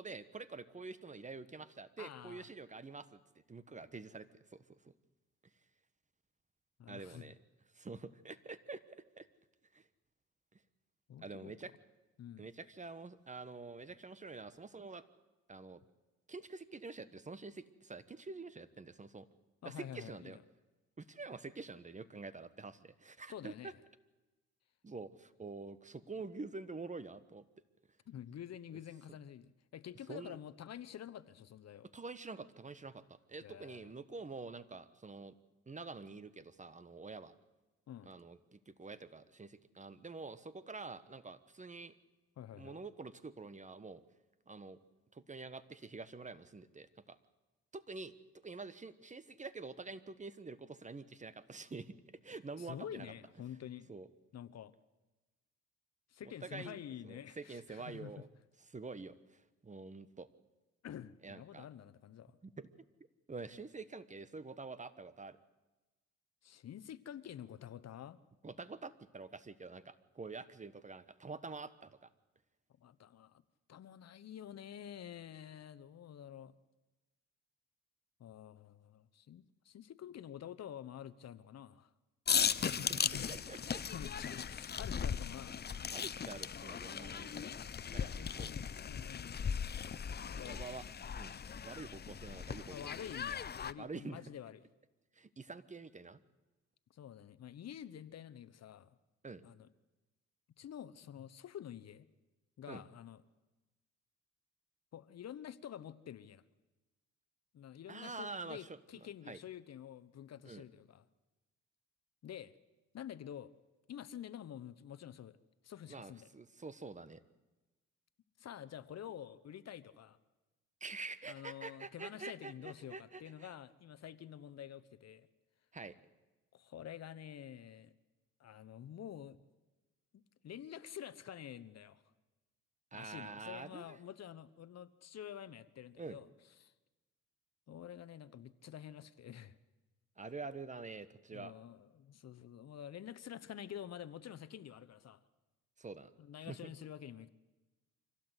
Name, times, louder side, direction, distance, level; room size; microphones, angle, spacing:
voice 1, 0.0-3.2 3.5-4.9 6.9-7.3 7.7-8.8 9.2-9.3 9.7-9.8 11.2-11.7 12.4-15.0 15.5-15.8 16.3-19.3 19.6-20.4 21.0-23.5 24.8-27.4 30.1-30.4 31.9-35.3 35.7-37.3 38.1-41.9 42.6-44.0 44.5-44.8 45.1-47.2 47.7-48.2 48.4-51.9 52.2-53.1 53.9-54.1 56.2-56.8 57.0-58.3 58.7-60.3 61.2-61.6 62.4-62.7 63.3-65.4 68.4-72.1 82.3-83.0 83.3-83.8 85.9-87.5 87.9-88.0 88.4-88.5 90.4-90.8 91.1-91.3 91.6-93.1 93.8-94.2 95.2-96.2 99.2-99.4 102.7-102.8 107.9-108.8 109.3-109.4 110.4-110.6 115.9-117.2 120.8-123.5 125.7-126.0 132.9-134.0 136.0-136.2 140.2-141.5 145.8-146.1 146.4-146.7, right 3 dB, 25° right, 1.2 m, -47 dB
voice 2, 2.0-2.5 6.8-7.3 11.1-11.5 12.2-12.5 19.6-20.4 23.3-23.7 28.1-31.9 33.4-33.9 37.9-38.1 42.4-42.8 52.6-53.9 54.3-54.7 56.1-58.2 60.8-62.4 66.4-68.2 72.8-73.4 73.7-76.5 78.2-81.9 82.3-83.3 83.9-85.6 88.0-89.4 90.2-90.6 92.7-94.7 96.9-98.9 99.4-99.7 100.6-102.1 102.6-103.2 104.9-106.4 107.5-111.1 112.2-112.5 112.9-113.5 113.9-115.4 115.6-116.3 118.4-120.2 121.3-125.3 126.5-127.9 128.4-129.4 130.1-132.0 132.9-136.3 136.6-136.7 137.7-139.6 141.3-145.2 146.2-147.3, left 10 dB, 60° left, 1.1 m, -49 dB
sound 1, 82.3-93.7, left 7 dB, 35° left, 0.7 m, -38 dB
25.0 x 16.5 x 8.1 m
cardioid pair, 90°, 30 cm